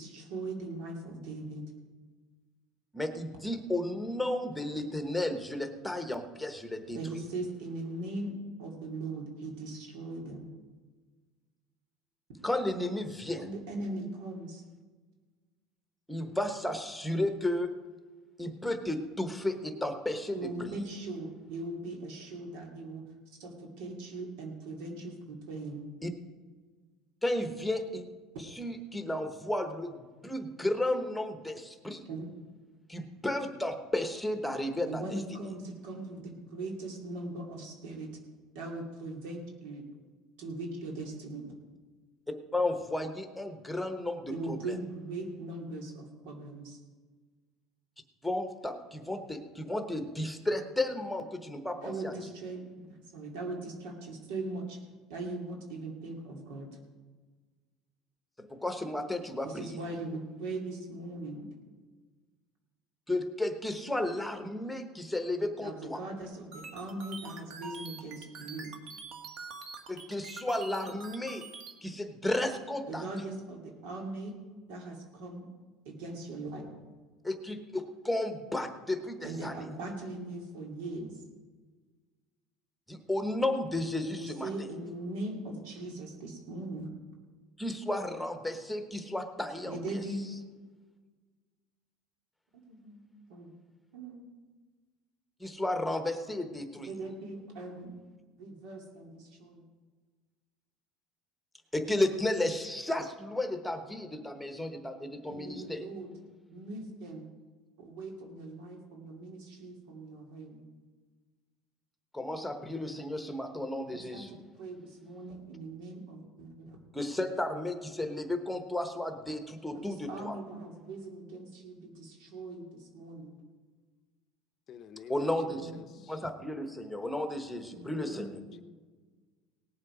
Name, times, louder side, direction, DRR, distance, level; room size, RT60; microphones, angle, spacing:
voice 1, 0.0-1.7 6.9-8.3 8.6-10.5 13.4-14.6 20.3-23.0 23.4-25.9 32.1-32.3 34.9-38.1 38.5-39.8 40.4-41.5 44.3-46.8 51.8-54.8 55.1-56.8 59.4-61.5 65.6-68.7 72.9-74.4 74.7-75.4 75.8-76.7 79.2-81.2 84.0-86.9 89.7-90.3 92.5-93.0 93.3-93.5 93.9-94.2 96.9-97.9 98.4-99.6 105.3-106.1 106.5-107.3 107.8-110.6 113.9-116.8 119.7-123.4 125.6-125.8 127.7-128.6, right 2 dB, 80° right, 1 dB, 2.4 m, -40 dB
voice 2, 2.9-7.2 12.4-13.5 16.1-17.7 18.4-20.7 26.0-26.1 27.2-28.0 28.5-32.0 32.9-35.2 42.5-44.6 48.2-52.1 58.4-59.8 63.1-66.0 69.9-71.5 71.8-73.1 77.2-79.6 82.9-84.5 87.6-89.8 95.4-96.9 101.7-105.9 112.1-114.4 116.9-120.4 125.1-125.7 126.1-128.4, left 1 dB, ahead, 6 dB, 1.0 m, -33 dB
sound 1, 66.5-71.7, right 4 dB, 50° right, 1.6 m, -45 dB
voice 3, 124.7-126.2 128.0-128.6, left 7 dB, 35° left, 9 dB, 0.7 m, -50 dB
18.0 x 7.6 x 4.9 m, 1.4 s
cardioid pair, 160°, 0 cm